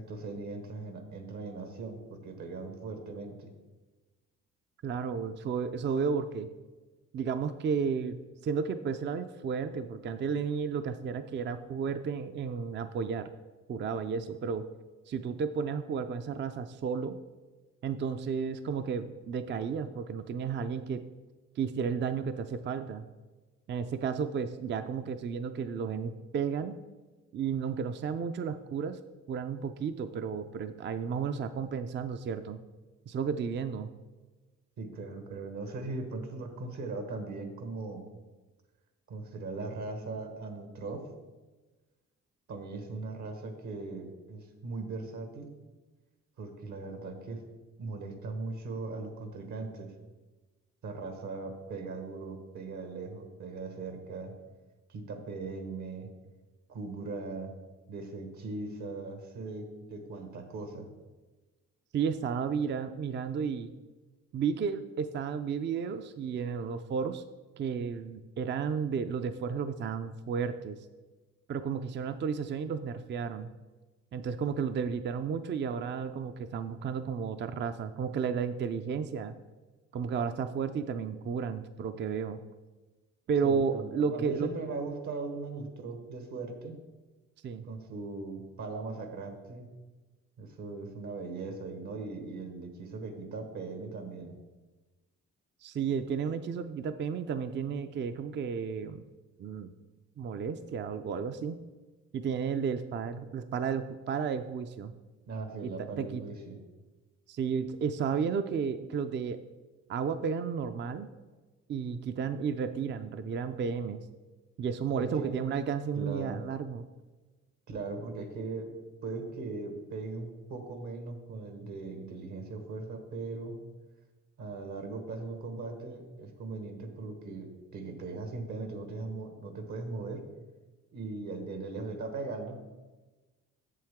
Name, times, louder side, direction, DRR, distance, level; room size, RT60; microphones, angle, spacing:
voice 1, 0.0-3.5 34.8-38.1 39.1-41.0 42.5-45.5 46.4-47.4 47.8-49.9 50.8-54.3 54.9-56.1 56.7-57.5 57.9-60.9 83.4-86.8 87.6-89.7 90.4-94.4 105.3-106.6 115.0-115.4 116.0-116.4 117.7-118.7 119.0-123.5 124.4-130.2 130.9-132.6, right 3 dB, 70° right, 6 dB, 1.4 m, -39 dB
voice 2, 4.8-6.5 7.1-13.3 13.7-14.6 15.1-17.1 17.8-21.0 21.6-23.0 23.7-26.8 27.3-29.0 29.3-32.6 33.1-33.9 61.9-63.7 64.3-67.2 67.6-70.8 71.5-73.5 74.1-79.3 79.9-82.4 83.3-84.5 87.4-87.6 95.6-99.0 99.4-99.7 100.2-101.6 102.1-104.9 105.6-106.2 107.3-109.4 109.9-111.1 111.7-114.0 114.6-116.9, right 6 dB, 40° right, 10 dB, 0.4 m, -33 dB
7.6 x 7.4 x 3.6 m, 1.2 s
cardioid pair, 90°, 30 cm